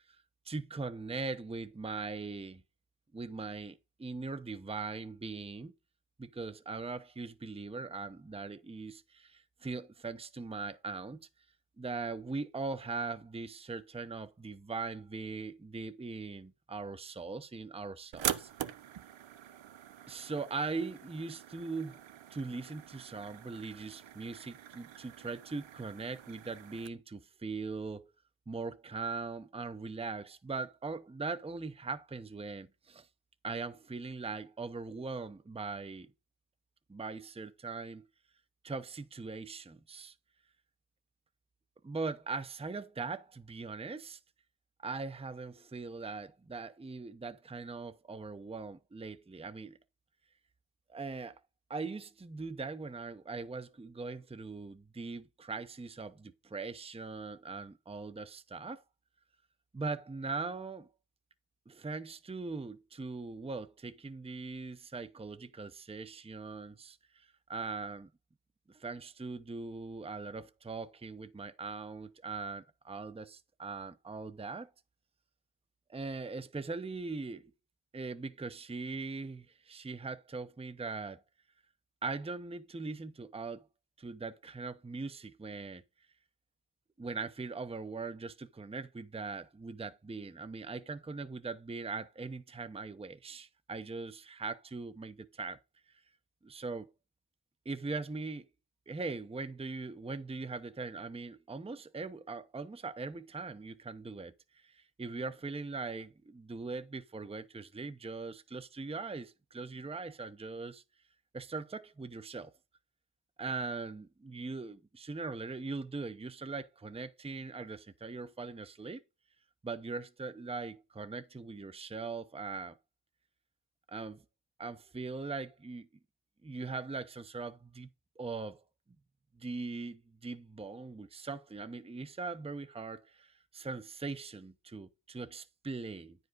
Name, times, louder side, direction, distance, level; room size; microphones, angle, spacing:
voice 1, 0.5-2.6 3.1-5.7 6.2-11.3 11.8-18.5 20.1-22.0 22.3-28.1 28.5-33.1 33.4-36.1 36.9-38.1 38.6-40.1 41.8-44.2 44.8-49.8 50.9-51.4 51.7-58.8 59.7-60.9 61.7-68.1 68.7-74.7 75.9-77.5 77.9-81.2 82.0-83.7 84.0-85.8 87.0-95.6 96.4-96.9 97.7-98.5 98.9-104.3 104.6-110.8 111.3-112.5 113.4-119.0 119.6-122.8 123.9-124.2 124.6-125.9 126.4-127.9 128.2-128.6 129.4-136.2, right 4 dB, 15° right, 0.7 m, -40 dB
sound 1, 18.1-26.9, right 10 dB, 80° right, 0.7 m, -43 dB
9.3 x 5.3 x 3.9 m
cardioid pair, 60°, 44 cm